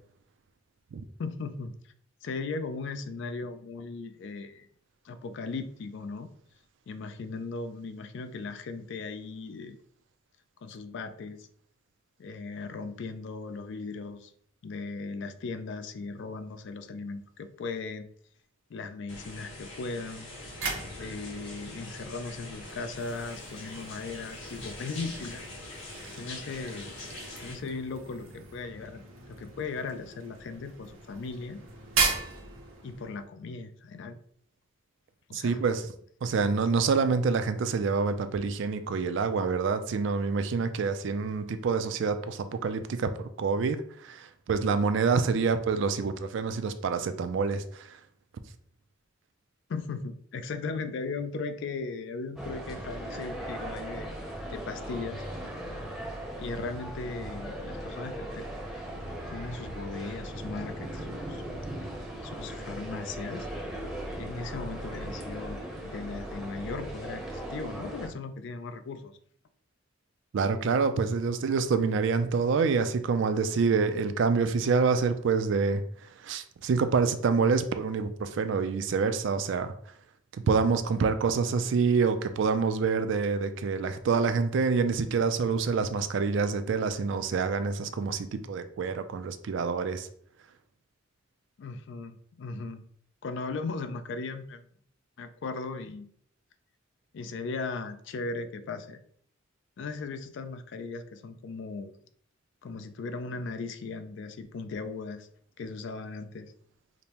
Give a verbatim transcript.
Sería como un escenario muy eh, apocalíptico, ¿no? Imaginando, me imagino que la gente ahí eh, con sus bates, eh, rompiendo los vidrios de las tiendas y robándose los alimentos que pueden, las medicinas que puedan, eh, encerrándose en sus casas, poniendo madera, tipo película. Se me hace, se me hace bien loco lo que pueda llegar, lo que puede llegar a hacer la gente por su familia y por la comida en general. O Sí, sea, pues, o sea, no, no solamente la gente se llevaba el papel higiénico y el agua, ¿verdad? Sino me imagino que así en un tipo de sociedad posapocalíptica por COVID, pues la moneda sería pues los ibuprofenos y los paracetamoles. exactamente, había un trueque, había un trueque farmacéutico ahí de, de pastillas y realmente las personas que te- tienen sus bodegas, sus marcas, sus, sus farmacias, en ese momento hubieran sido de, la- de mayor poder adquisitivo, ¿no? Porque son los que tienen más recursos. Claro, claro, pues ellos, ellos dominarían todo y así como al decir eh, el cambio oficial va a ser pues de cinco paracetamoles por un ibuprofeno y viceversa, o sea, que podamos comprar cosas así o que podamos ver de, de que la- toda la gente ya ni siquiera solo use las mascarillas de tela, sino se hagan esas como así tipo de cuero con respiradores. Ujú, ujú. Cuando hablemos de mascarilla me, me acuerdo y, y sería chévere que pase. No sé si has visto estas mascarillas que son como, como si tuvieran una nariz gigante, así puntiagudas, que se usaban antes.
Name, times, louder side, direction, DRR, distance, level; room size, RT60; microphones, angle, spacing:
voice 1, 1.2-1.7 2.2-4.7 5.0-6.3 6.9-9.8 10.6-11.5 12.2-14.3 14.6-18.1 18.7-20.3 21.0-25.5 26.1-26.9 27.4-31.6 32.8-34.2 35.3-35.7 49.7-54.1 54.5-55.2 56.4-58.5 59.3-61.4 62.2-63.5 64.2-69.2 91.6-92.8 93.2-94.6 95.2-96.1 97.1-99.0 99.8-102.0 102.6-105.3 105.6-106.5, left 4 dB, 65° left, 10 dB, 0.4 m, -37 dB
sound 1, 19.1-27.5, left 2 dB, 85° left, 1.4 m, -44 dB
sound 2, 20.2-33.2, right 4 dB, 85° right, 0.8 m, -37 dB
voice 2, 35.3-35.8 36.2-48.0 70.3-75.8 76.2-79.7 80.3-90.1, right 5 dB, 65° right, 10 dB, 0.3 m, -27 dB
sound 3, 52.4-68.1, right 1 dB, ahead, 0.7 m, -38 dB
5.1 x 2.0 x 2.9 m, 0.62 s
head